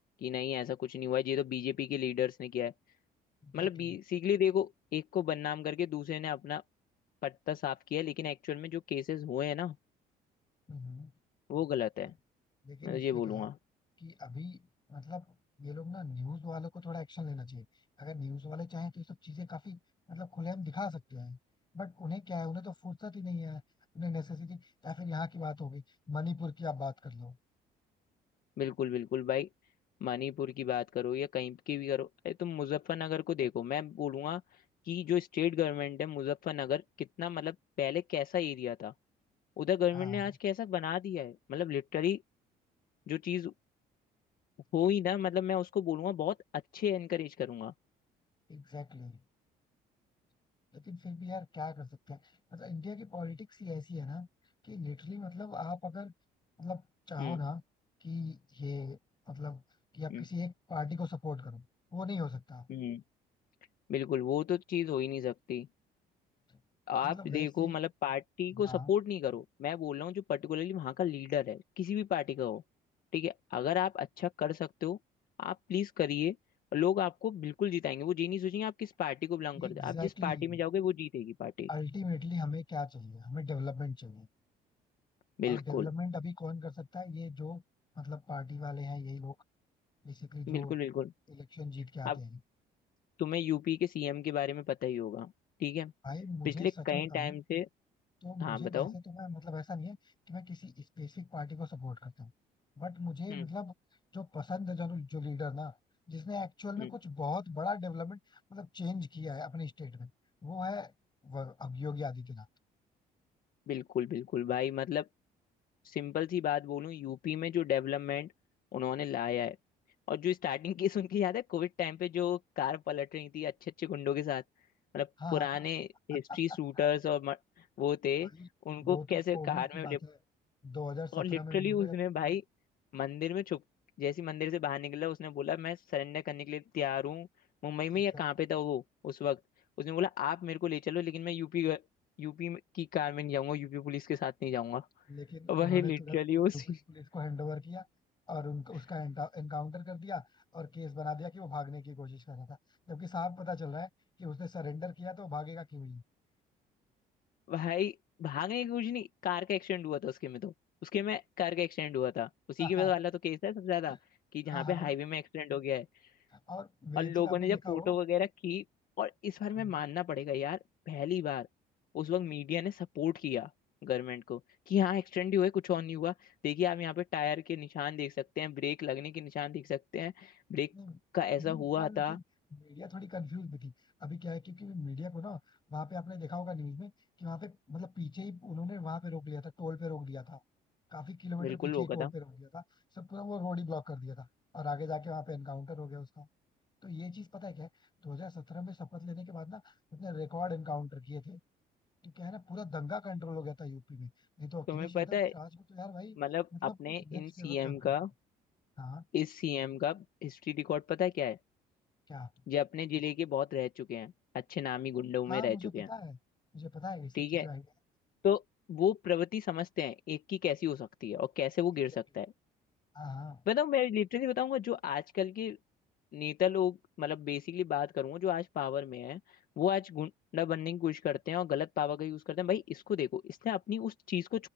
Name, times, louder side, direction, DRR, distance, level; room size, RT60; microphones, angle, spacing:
voice 1, 0.2-2.7 3.5-6.6 7.2-9.8 11.5-12.1 12.8-13.5 28.6-29.5 30.0-38.9 39.6-42.2 43.1-43.5 44.7-46.4 46.7-47.7 57.2-57.4 60.1-60.2 62.7-63.0 63.9-65.7 66.9-72.6 73.1-75.0 75.4-76.4 76.7-81.7 85.4-85.9 90.5-91.1 92.0-92.2 93.2-95.3 95.6-95.9 96.4-97.7 98.4-98.9 103.3-103.4 106.8-106.9 113.7-115.1 115.8-118.3 118.7-119.6 120.1-124.4 124.9-128.3 128.7-130.0 131.1-132.4 132.9-133.6 134.0-137.3 137.6-139.4 139.8-141.8 142.2-144.9 145.5-146.8 157.5-157.9 158.2-160.5 160.8-164.0 164.3-165.9 167.0-168.6 169.0-170.6 170.9-171.5 171.9-173.5 173.8-174.4 174.7-180.7 181.1-182.2 191.4-192.1 204.7-205.3 206.2-208.1 209.1-211.4 212.5-215.9 217.1-217.5 218.2-218.4 218.7-222.3 223.5-225.6 226.1-234.5, left 10 dB, 60° left, 1.8 m, -33 dB
voice 2, 3.4-3.9 10.7-11.1 12.6-13.5 14.0-14.6 14.9-15.3 15.6-17.7 18.0-19.8 20.1-21.4 21.7-23.6 23.9-27.4 39.9-40.2 48.5-49.2 50.7-54.3 54.6-56.1 56.6-57.6 58.0-59.0 59.3-59.6 59.9-61.6 61.9-62.7 67.0-67.8 68.6-68.9 79.6-80.6 81.7-84.3 85.5-87.6 88.0-89.4 90.0-90.8 91.3-92.4 96.0-97.4 98.2-100.0 100.3-102.3 102.8-103.7 104.1-105.7 106.1-110.1 110.4-110.9 111.2-112.5 125.2-125.6 126.3-126.9 128.3-128.5 128.8-130.2 130.6-131.9 137.9-138.2 145.1-146.2 146.5-147.9 148.3-150.3 150.5-152.6 152.9-153.9 154.2-156.0 162.6-162.9 163.9-164.0 164.5-164.9 166.3-168.0 169.6-169.8 180.7-181.0 181.4-182.2 182.5-183.7 184.0-186.9 187.2-190.4 190.9-192.6 192.9-194.3 194.5-196.3 196.8-197.7 198.0-201.4 202.0-204.1 204.4-206.2 206.5-206.8 207.1-207.9 208.8-209.1 212.1-212.3 215.3-216.2 216.5-217.6 221.9-222.0 222.9-223.4, left 4 dB, 25° left, 7.8 m, -40 dB
open air
cardioid pair, 110°, 17 cm